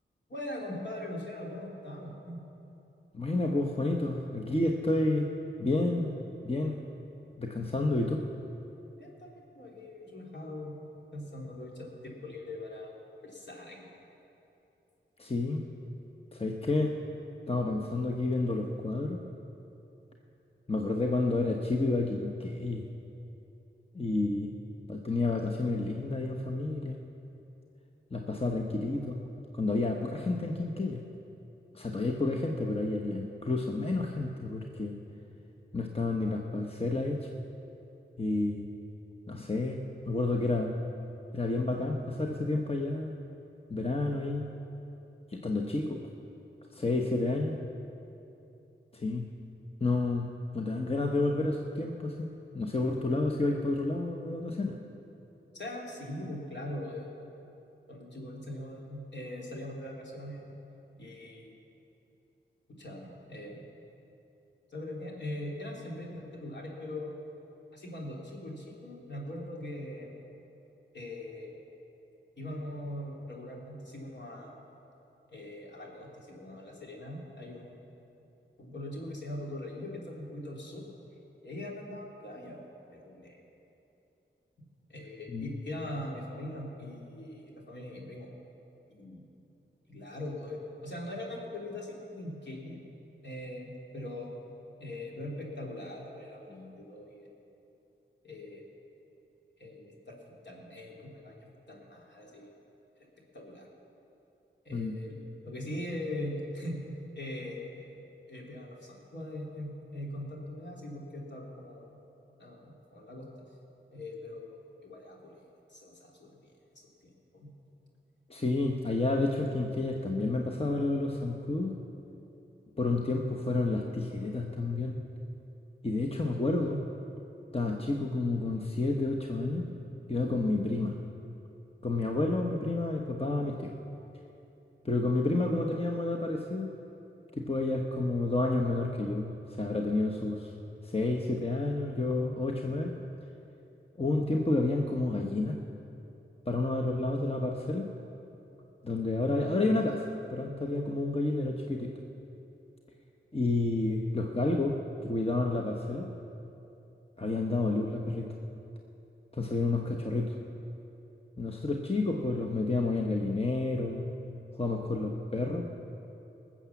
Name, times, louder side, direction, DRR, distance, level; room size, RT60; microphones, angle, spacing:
voice 1, 0.3-2.4 9.0-10.7 11.1-12.9 13.2-13.9 55.5-57.1 57.9-60.5 61.0-61.6 62.8-63.6 64.7-67.1 67.7-70.2 70.9-71.6 72.4-74.6 75.3-77.8 78.6-80.8 81.4-83.4 84.9-88.3 88.9-89.2 89.9-92.8 93.2-94.4 94.8-97.3 98.2-98.6 99.6-100.1 100.4-102.6 103.3-103.7 104.6-105.2 105.4-106.7 107.1-107.9 108.3-111.9 112.4-113.3 113.9-115.4 115.7-117.5, left 1 dB, 60° left, -2 dB, 3.0 m, -41 dB
voice 2, 3.1-5.3 5.6-6.1 6.4-6.8 7.4-8.2 15.2-15.6 16.3-16.9 17.5-19.2 20.7-22.9 23.9-24.5 24.9-27.0 28.1-29.2 29.5-31.0 31.7-35.0 35.7-37.3 38.2-38.6 39.3-40.8 41.3-43.1 43.7-44.5 45.3-46.0 46.7-47.6 48.9-49.3 49.8-54.8 85.3-85.5 104.7-104.9 118.3-121.7 122.8-125.0 125.8-126.8 127.5-129.7 130.1-131.0 131.8-133.7 134.8-136.7 137.4-140.5 140.8-142.9 144.0-145.6 146.5-147.9 148.8-151.9 153.3-156.1 157.2-158.3 159.3-160.3 161.4-164.1 164.6-165.7, left 2 dB, 30° left, 2 dB, 1.1 m, -30 dB
19.0 x 7.3 x 7.1 m, 2.9 s
cardioid pair, 45°, 21 cm